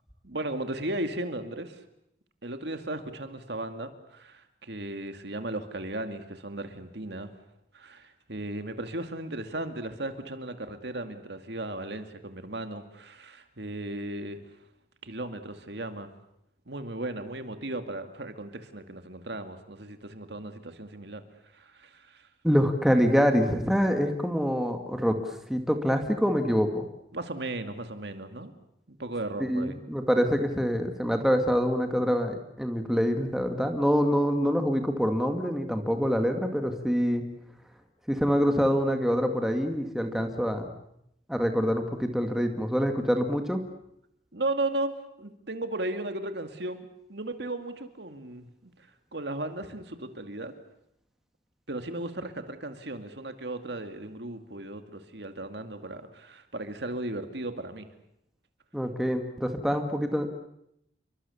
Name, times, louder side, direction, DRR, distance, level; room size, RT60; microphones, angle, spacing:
voice 1, 0.2-1.8 2.4-7.3 7.7-14.4 15.0-16.1 16.7-21.2 21.5-22.3 27.1-28.5 28.9-29.8 44.3-44.9 45.2-50.5 51.7-57.9, right 2 dB, 60° right, 8 dB, 2.2 m, -36 dB
voice 2, 22.4-26.8 29.4-37.2 38.1-40.7 41.3-43.6 58.7-60.3, equal, ahead, 5 dB, 2.0 m, -25 dB
29.0 x 24.0 x 7.1 m, 0.78 s
head